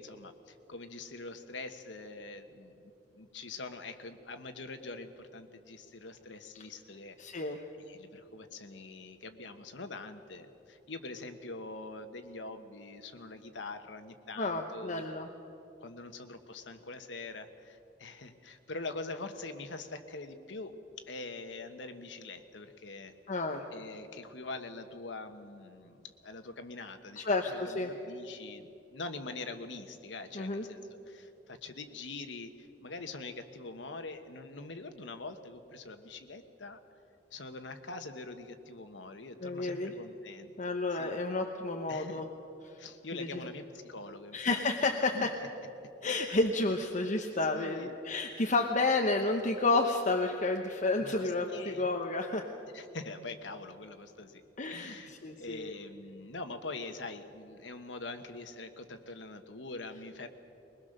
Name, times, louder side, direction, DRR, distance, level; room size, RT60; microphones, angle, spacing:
voice 1, 0.0-15.0 15.8-23.1 23.7-36.8 37.3-41.1 41.9-42.2 42.8-44.4 45.1-45.3 47.0-47.1 47.5-47.9 51.0-51.9 52.7-54.4 54.7-60.3, left 3 dB, 85° left, 8 dB, 1.3 m, -44 dB
voice 2, 7.2-7.6 14.4-15.3 23.3-23.6 27.2-27.9 30.3-30.6 39.4-39.9 40.6-42.3 42.6-42.7 44.3-45.3 46.0-52.5 54.6-55.0 55.2-55.7, left 3 dB, 45° left, 3 dB, 0.9 m, -30 dB
21.5 x 20.5 x 6.6 m, 2.9 s
head